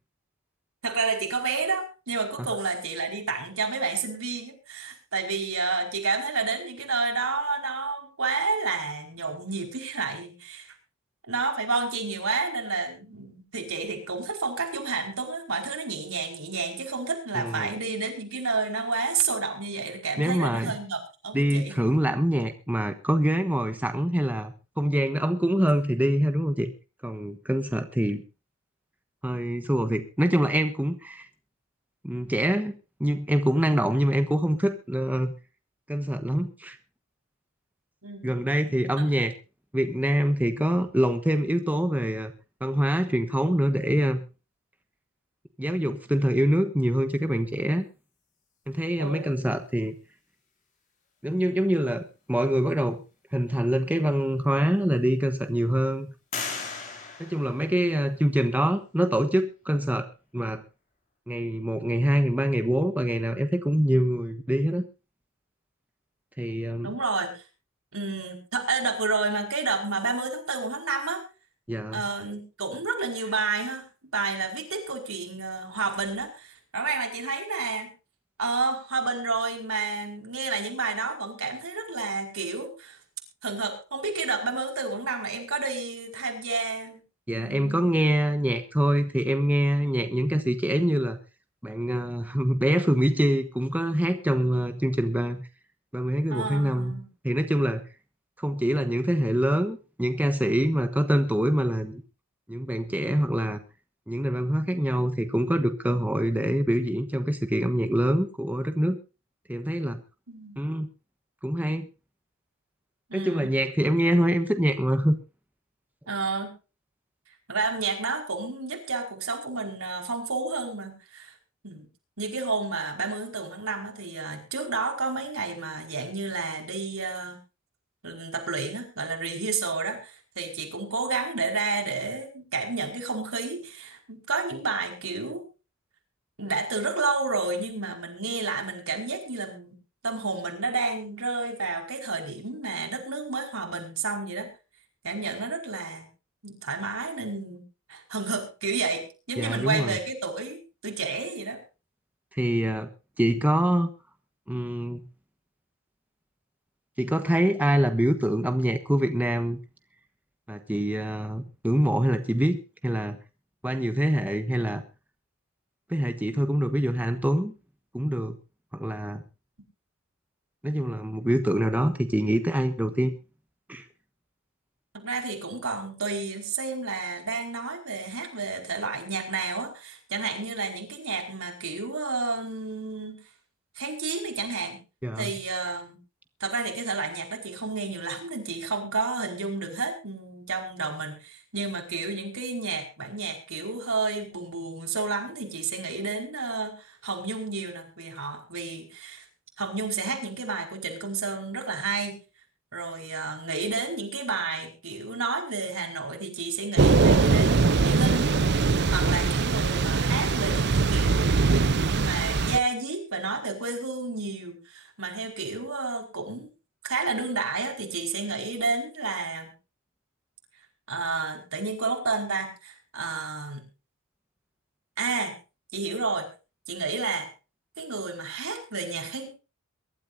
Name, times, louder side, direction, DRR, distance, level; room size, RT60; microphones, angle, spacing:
voice 1, 0.8-10.7 11.3-21.7 38.0-38.3 39.0-39.1 49.0-49.3 66.8-67.4 67.9-71.2 71.9-73.8 74.1-77.9 78.4-83.0 83.4-87.0 87.3-87.9 96.3-97.0 110.3-110.6 113.1-113.5 116.1-116.5 117.5-121.3 121.6-121.9 122.2-127.4 128.0-135.4 136.4-139.8 140.0-144.5 145.0-146.1 146.4-147.6 147.9-150.6 150.8-151.6 174.9-183.2 183.8-184.8 185.2-186.0 186.4-199.2 199.6-202.2 202.7-208.3 208.9-211.4 212.0-216.5 216.8-219.5 220.9-223.6 225.0-225.4 225.7-226.3 226.7-227.3 227.8-229.3, right 4 dB, 85° right, 3 dB, 5.1 m, -30 dB
voice 2, 17.3-17.7 20.2-20.8 21.3-26.7 27.0-28.2 29.2-31.3 32.0-32.7 33.0-35.3 35.9-36.8 38.2-39.3 39.7-42.3 42.6-44.2 45.6-47.8 48.7-49.9 51.2-52.0 52.3-53.0 53.3-56.1 57.2-60.6 61.3-64.8 66.4-66.9 71.7-72.0 87.3-91.2 91.6-95.4 95.9-97.0 97.2-97.8 98.4-102.0 102.5-103.6 104.1-109.0 109.5-110.0 110.6-110.9 111.4-111.9 113.1-115.2 149.4-150.0 152.3-152.9 153.2-153.9 154.5-155.1 157.0-159.6 160.5-163.2 163.6-164.8 165.9-167.5 167.9-168.4 168.7-169.2 170.6-173.1 173.7-173.8 185.0-185.3, equal, 10° right, 7 dB, 1.2 m, -25 dB
sound 1, 54.1-54.2 54.7-55.4 56.3-58.3, left 4 dB, 40° left, 4.4 m, -37 dB
Thunder / Rain, 206.8-212.6, right 4 dB, 50° right, 0.6 m, -22 dB
23.0 x 13.0 x 2.7 m, 0.31 s
head